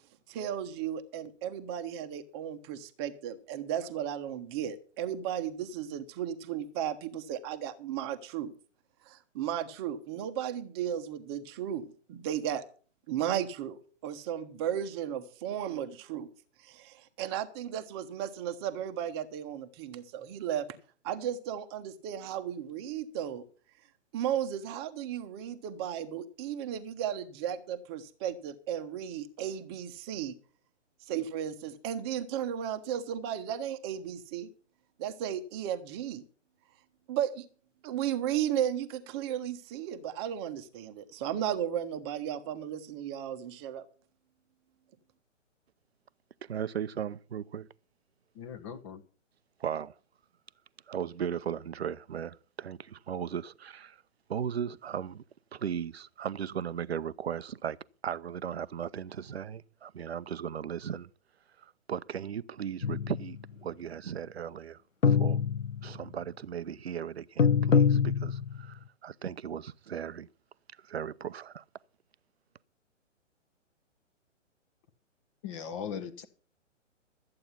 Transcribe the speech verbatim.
tells you, and everybody had their own perspective, and that's what I don't get. Everybody, this is in twenty twenty-five, people say, I got my truth. My truth. Nobody deals with the truth. They got my truth, or some version or form of truth. And I think that's what's messing us up. Everybody got their own opinion, so he left. I just don't understand how we read, though. Moses, how do you read the Bible, even if you got a jacked up perspective, and read A B C, say for instance, and then turn around and tell somebody that ain't A B C, that's say E F G. But we reading it and you could clearly see it, but I don't understand it. So I'm not going to run nobody off. I'm going to listen to y'all and shut up. Can I say something real quick? Yeah, go for it. Wow. That was beautiful, Andre, man. Thank you, Moses. Moses, um, please, I'm just going to make a request. Like, I really don't have nothing to say. I mean, I'm just going to listen. But can you please repeat what you had said earlier for somebody to maybe hear it again, please? Because I think it was very, very profound. Yeah, all of it.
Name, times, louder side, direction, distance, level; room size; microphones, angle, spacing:
voice 1, 0.3-8.5 9.1-12.6 13.1-13.8 14.0-16.3 16.6-20.7 21.0-23.4 24.1-30.4 31.0-34.5 35.0-36.2 37.1-37.5 37.8-43.8, right 10 dB, 20° right, 1.0 m, -35 dB
voice 2, 46.4-47.7 49.6-50.0 50.9-54.0 54.3-55.2 55.5-57.8 58.0-61.1 61.6-65.4 65.8-70.3 70.8-71.6, right 8 dB, 55° right, 0.7 m, -37 dB
voice 3, 48.3-49.0 75.4-76.3, left 7 dB, 25° left, 1.0 m, -39 dB
sound 1, 62.8-63.4 65.0-66.0 67.4-68.7, left 6 dB, 90° left, 0.7 m, -25 dB
13.5 x 8.6 x 5.7 m
figure-of-eight pair, 125°, 38 cm